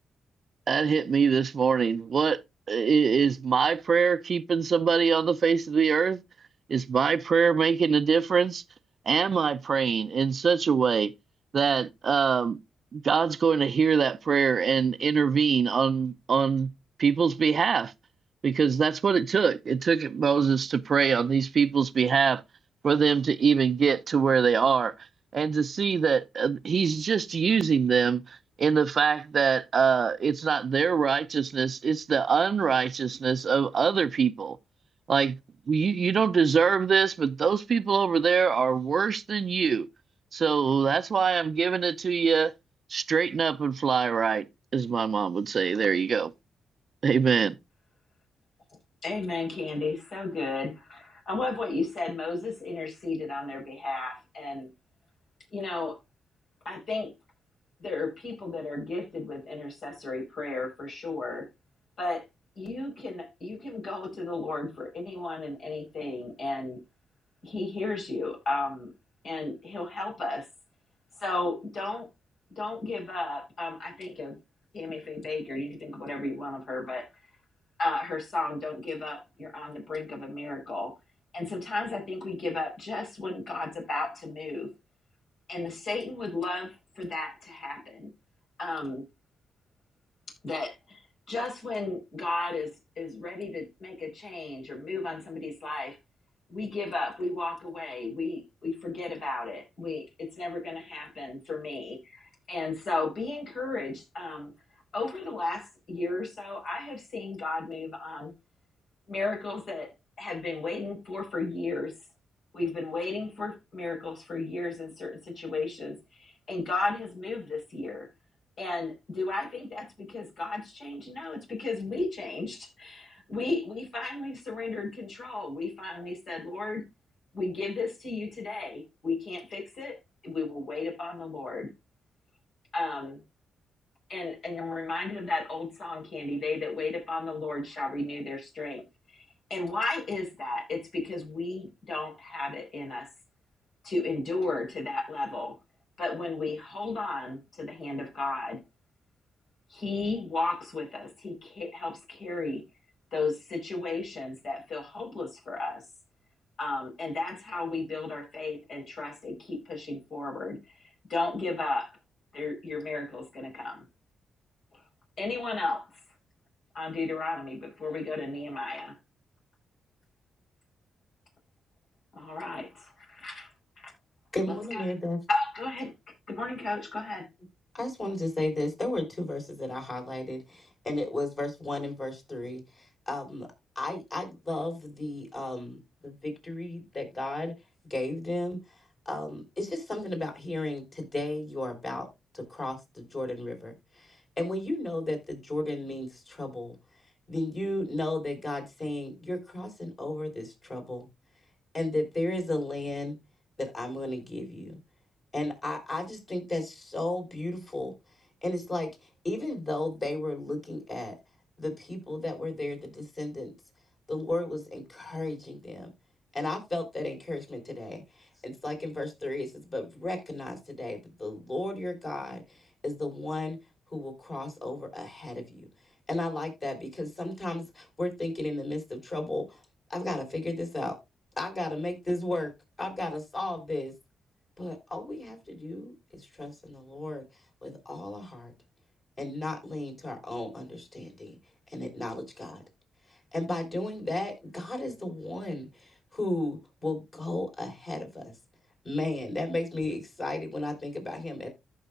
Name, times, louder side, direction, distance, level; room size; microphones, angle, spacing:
voice 1, 0.7-2.4 2.7-6.2 6.7-8.6 9.1-11.1 11.5-12.6 12.9-16.7 17.0-17.9 18.4-22.4 22.8-24.9 25.3-34.6 35.1-35.4 35.7-39.9 40.3-42.5 42.9-44.4 44.7-46.3 47.0-47.5, right 6 dB, 55° right, 0.5 m, -24 dB
voice 2, 49.0-54.7 55.5-55.9 56.6-57.1 57.8-61.5 62.0-62.2 62.5-66.8 67.4-68.9 69.2-70.5 71.2-72.1 72.5-74.4 74.7-77.1 77.8-80.9 81.3-84.7 85.5-88.1 88.6-89.0 90.4-91.0 91.3-92.7 93.0-96.0 96.5-104.5 104.9-108.3 109.1-109.9 110.2-111.9 112.5-118.1 118.6-126.8 127.3-129.9 130.2-131.7 132.7-133.2 134.1-138.8 139.1-139.2 139.5-143.1 143.8-145.5 146.0-148.6 149.7-152.6 153.1-155.8 156.6-160.6 161.1-162.0 162.3-163.8 165.2-165.9 166.7-169.0 172.1-173.9 174.5-174.8 175.3-175.9 176.3-177.3, left 3 dB, 65° left, 5.1 m, -34 dB
voice 3, 174.3-175.2 177.7-183.5 183.7-187.5 187.9-192.1 192.3-196.8 197.3-201.1 201.7-203.2 203.6-204.7 205.3-207.9 208.4-211.2 211.6-213.5 214.1-215.9 216.3-223.6 223.9-225.6 226.1-229.6 229.9-231.0 231.4-232.5 232.8-233.9 234.6-237.2 237.6-238.5 239.2-241.3 241.7-242.6 243.1-248.3 248.8-251.5, left 1 dB, 40° left, 5.0 m, -34 dB
14.5 x 5.6 x 2.5 m
supercardioid pair, 55°, 0 cm